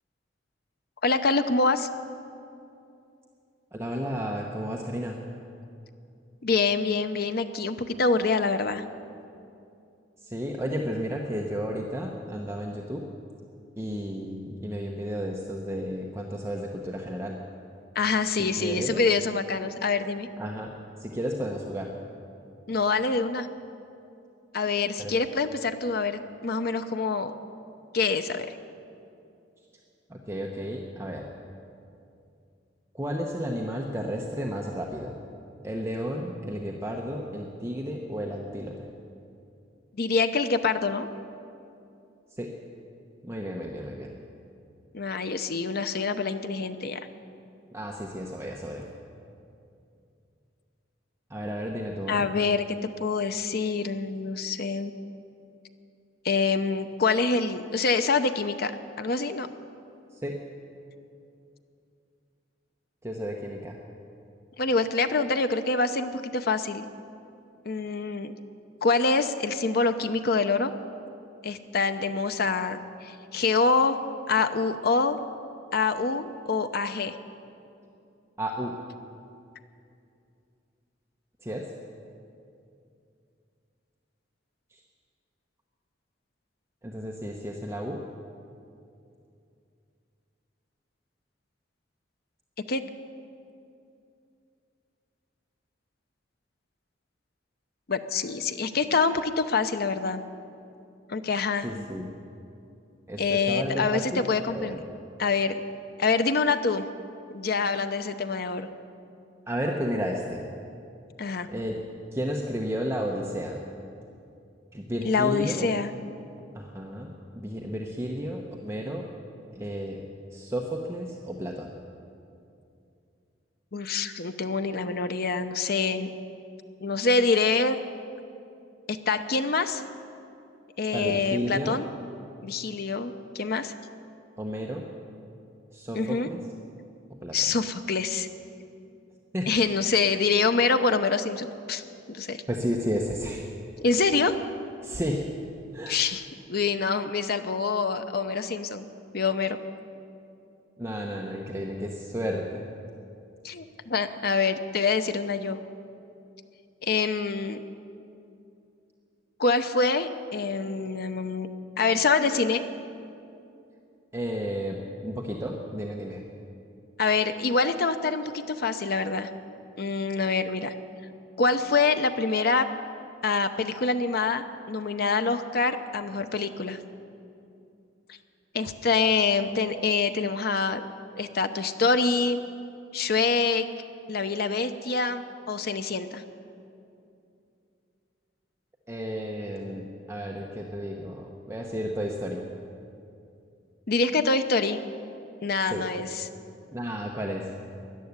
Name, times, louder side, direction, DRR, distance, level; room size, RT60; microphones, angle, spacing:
voice 1, 1.0-1.9 6.4-8.8 17.9-20.3 22.7-23.5 24.5-27.3 27.9-28.5 40.0-41.1 44.9-47.1 52.1-54.9 56.2-58.7 59.0-59.5 64.6-66.8 67.7-68.3 68.8-70.7 71.4-74.0 74.3-75.2 75.7-77.2 92.7-92.8 97.9-100.2 101.1-101.7 103.2-104.8 105.2-105.6 106.0-106.9 107.3-108.7 111.2-111.5 115.0-115.9 123.7-126.1 126.8-127.8 128.9-129.8 130.8-131.9 132.4-133.7 136.0-136.3 137.3-138.3 139.5-141.8 142.1-142.4 143.8-144.4 145.9-148.9 149.1-149.6 153.4-155.6 156.8-157.6 159.4-161.5 161.8-162.6 167.0-169.3 169.8-170.7 171.4-172.7 173.2-176.8 178.1-178.2 178.5-180.8 181.1-182.4 182.9-183.7 184.1-186.2 193.9-194.8 195.4-196.1, left 4 dB, 55° left, 10 dB, 0.8 m, -25 dB
voice 2, 3.7-5.2 10.2-13.0 13.8-17.4 18.6-19.0 20.4-21.9 25.0-25.1 30.1-31.3 32.9-35.1 35.6-38.9 42.3-42.5 43.2-44.1 47.7-48.9 51.3-52.2 60.1-60.3 63.0-63.8 78.4-78.8 81.4-81.7 84.7-84.8 86.8-88.0 101.6-102.1 103.1-104.3 104.5-104.8 109.5-110.4 111.5-111.8 112.1-113.6 114.7-115.7 116.5-117.1 117.4-119.0 119.5-120.0 120.3-121.7 130.9-131.8 134.4-134.9 135.7-136.4 137.2-137.5 139.3-139.5 139.9-140.0 142.5-143.4 144.8-145.2 145.7-146.0 150.8-152.7 164.1-166.2 188.9-192.4 195.7-195.9 196.7-197.5, equal, 15° right, 0 dB, 0.9 m, -32 dB
14.0 x 11.0 x 9.6 m, 2.6 s
head